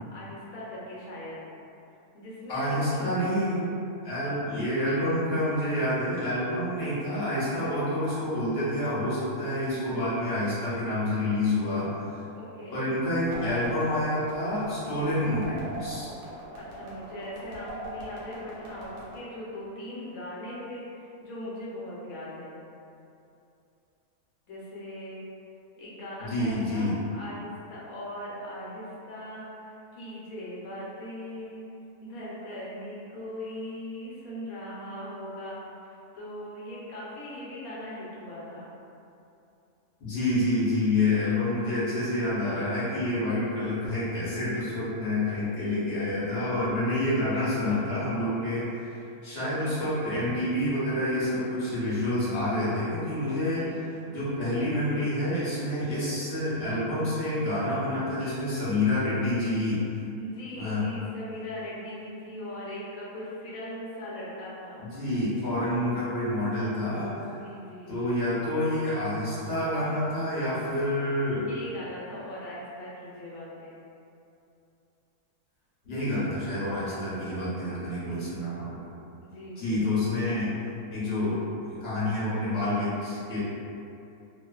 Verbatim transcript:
आहिस्ता करके शायद, जिसमें आहिस्ता अ, नहीं, एल ये एल्बम का मुझे याद नहीं, एल्बम नहीं था आहिस्ता, वो तो इसको बोलते थे, या हो सकता है इसको बाद में आहिस्ता के नाम से रिलीज हुआ। ओके। पर इनका एक एल्बम आया था, स्टोलन मोमेंट्स। अच्छा, मुझे ऐसे नाम तो नहीं याद है, बट हाँ उसके जो दो तीन गाने थे जो मुझे बहुत याद है। जैसे एक गाना जी शायद था, जी। आहिस्ता और आहिस्ता कीजिए बातें, धड़कन ये कोई सुन रहा होगा। तो ये काफी, ये भी गाना हिट हुआ था। जी जी जी, ये एल्बम मुझे अच्छे से याद आ रहा है कि ये वाइट कलर का एक कैसेट उस वक्त मैं खरीद के लेके आया था, और मैंने ये गाना सुना था हम लोग के, शायद उस वक्त एमटीवी वगैरह ये सब कुछ विजुअल्स आ रहे थे, क्योंकि मुझे जो पहली मेमोरी है इसमें, इस एल्बम से एक गाना बना था जिसमें समीरा रेड्डी जी, जी अ, जी, समीरा रेड्डी जी थी और एक कोई फिरंग सा लड़का था। जी फॉरेन का कोई मॉडल था। जी जी। तो या तो ये आहिस्ता गाना था या फिर यही गाना था, और आहिस्ता कीजिए बातें। यही गाना था शायद, और आहिस्ता की ये बातें धड़कने कोई सुन रहा होगा। जी जी। जी, तो उसमें एक जो कहानी है वो अपने बाल बच के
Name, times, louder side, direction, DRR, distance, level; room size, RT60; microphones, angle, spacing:
voice 1, 0.1-1.4 2.1-3.2 12.3-12.8 16.5-22.6 24.5-25.2 25.8-31.6 32.0-38.7 45.3-45.6 53.5-53.8 60.2-64.9 66.5-66.9 67.3-68.0 71.3-73.8 76.7-77.3 78.0-78.3 79.2-79.9, left 1 dB, 75° left, -7 dB, 1.1 m, -40 dB
voice 2, 2.5-3.7 4.0-11.9 12.7-16.1 26.2-26.9 40.0-53.7 54.1-59.8 60.5-60.9 64.8-67.3 67.9-71.5 75.8-78.8 79.6-80.5 80.9-81.4 81.7-83.4, left 1 dB, 50° left, -11 dB, 0.9 m, -28 dB
sound 1, 13.0-19.2, right 1 dB, 80° right, 1.1 m, -41 dB
2.4 x 2.4 x 2.3 m, 2.7 s
omnidirectional pair, 1.5 m